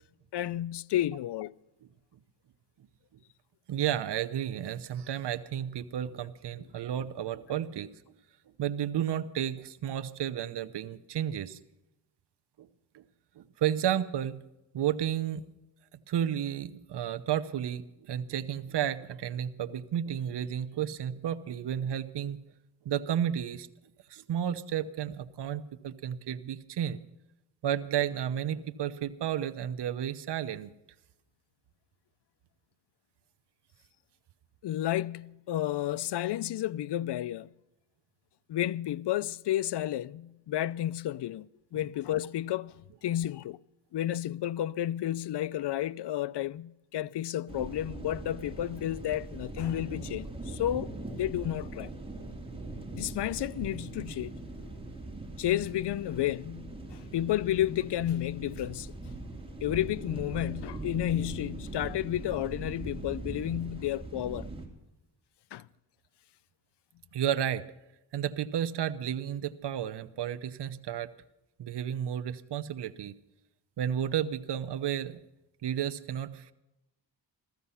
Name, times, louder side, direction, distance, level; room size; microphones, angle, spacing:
voice 1, 0.3-1.5 34.6-37.5 38.5-41.5 41.7-43.6 43.9-51.9 52.9-54.3 55.4-58.9 59.6-64.5 65.5-65.7, left 13 dB, 65° left, 0.6 m, -31 dB
voice 2, 3.7-7.9 8.6-11.6 12.6-12.7 12.9-13.0 13.4-14.4 14.7-15.5 16.1-22.4 22.8-23.7 24.1-27.0 27.6-30.7 67.1-67.6 68.1-71.1 71.6-73.1 73.8-75.1 75.6-76.5, right 10 dB, 60° right, 0.9 m, -32 dB
sound 1, 47.5-64.7, right 2 dB, 10° right, 3.5 m, -41 dB
15.0 x 14.5 x 5.6 m
cardioid pair, 80°, 45 cm